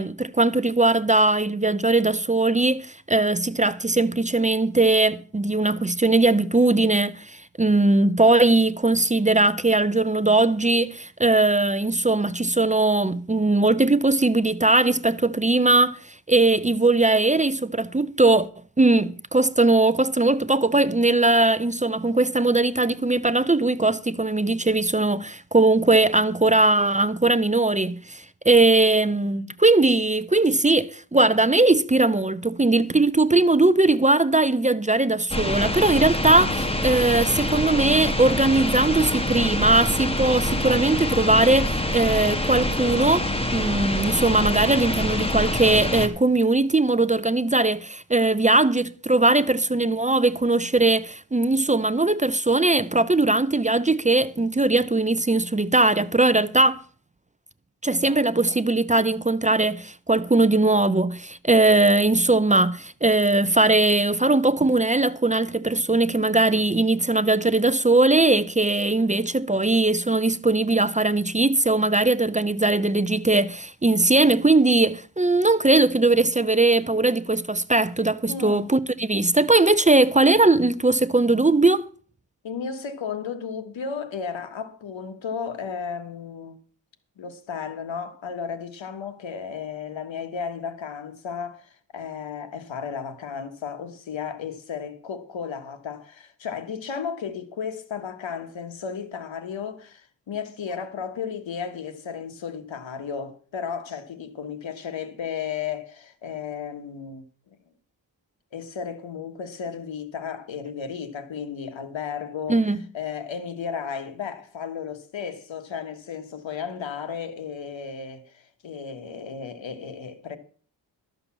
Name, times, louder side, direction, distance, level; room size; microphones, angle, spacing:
voice 1, 0.0-16.0 16.3-18.5 18.8-56.8 57.8-81.9 112.5-112.8, right 2 dB, 15° right, 0.6 m, -20 dB
sound 1, 35.3-46.1, left 1 dB, 15° left, 1.8 m, -25 dB
voice 2, 57.9-58.6 78.3-78.7 82.4-86.6 87.2-107.6 108.5-120.4, left 6 dB, 90° left, 1.5 m, -34 dB
12.5 x 6.9 x 7.2 m
wide cardioid pair, 75°, 44 cm